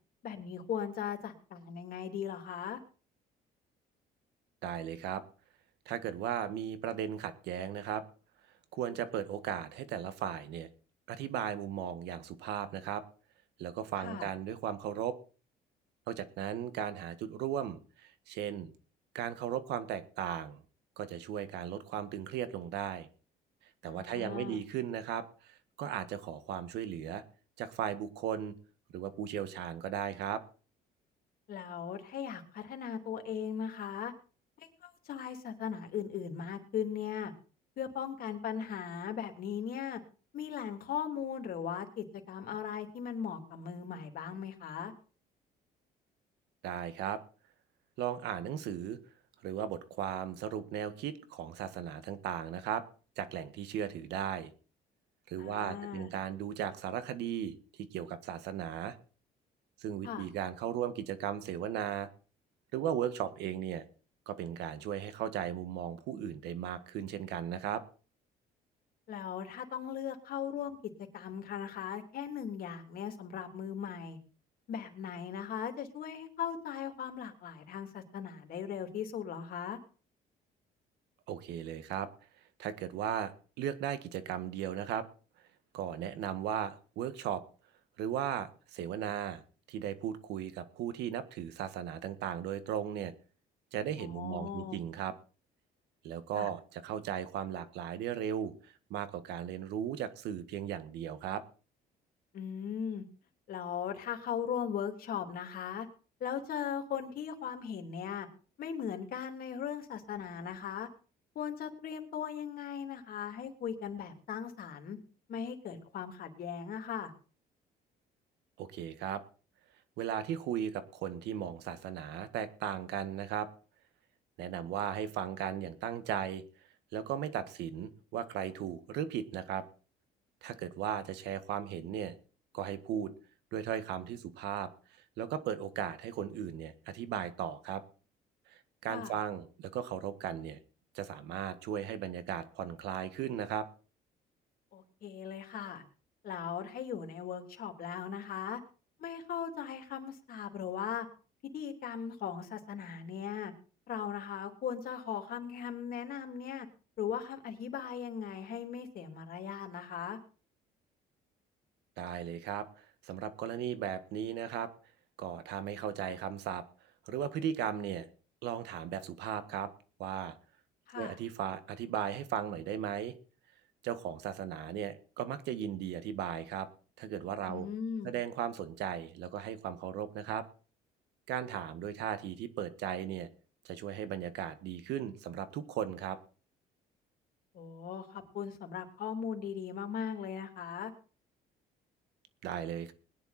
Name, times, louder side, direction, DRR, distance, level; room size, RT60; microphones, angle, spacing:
voice 1, 0.2-2.8 14.0-14.3 23.8-24.6 31.5-34.1 34.6-37.3 37.8-40.0 40.3-44.9 55.4-56.1 60.0-60.3 69.1-70.8 71.1-74.2 74.7-79.8 94.0-94.8 96.3-96.5 102.3-103.0 103.5-105.9 106.2-108.3 108.6-110.9 111.3-115.0 115.3-117.1 138.9-139.1 144.7-145.8 146.2-148.6 149.0-151.1 151.5-153.5 153.9-156.7 157.0-160.2 170.9-171.2 177.5-178.1 187.5-190.9, left 8 dB, 60° left, 5 dB, 3.1 m, -38 dB
voice 2, 4.6-5.2 5.8-8.0 8.7-10.7 11.1-13.0 13.6-15.2 16.1-18.7 19.1-20.6 21.0-23.1 23.8-27.2 27.6-28.5 28.9-30.4 46.6-47.2 48.0-49.0 49.4-52.8 53.2-54.5 55.3-57.5 57.9-59.0 59.8-62.1 62.7-63.8 64.3-67.8 81.3-82.1 82.6-85.0 85.7-87.4 88.0-89.4 89.7-93.1 93.7-95.1 96.0-101.4 118.6-119.2 120.0-123.5 124.4-126.4 126.9-129.6 130.4-132.1 132.5-133.1 133.5-134.7 135.2-137.8 138.5-140.6 140.9-143.7 162.0-164.7 165.2-166.6 167.1-168.0 168.4-169.7 170.0-170.4 170.9-173.1 173.8-176.7 177.0-177.7 178.0-180.4 181.3-183.3 183.6-186.2 192.4-192.9, right 9 dB, 85° right, 13 dB, 1.7 m, -36 dB
20.5 x 10.5 x 4.3 m, 0.38 s
cardioid pair, 110°, 17 cm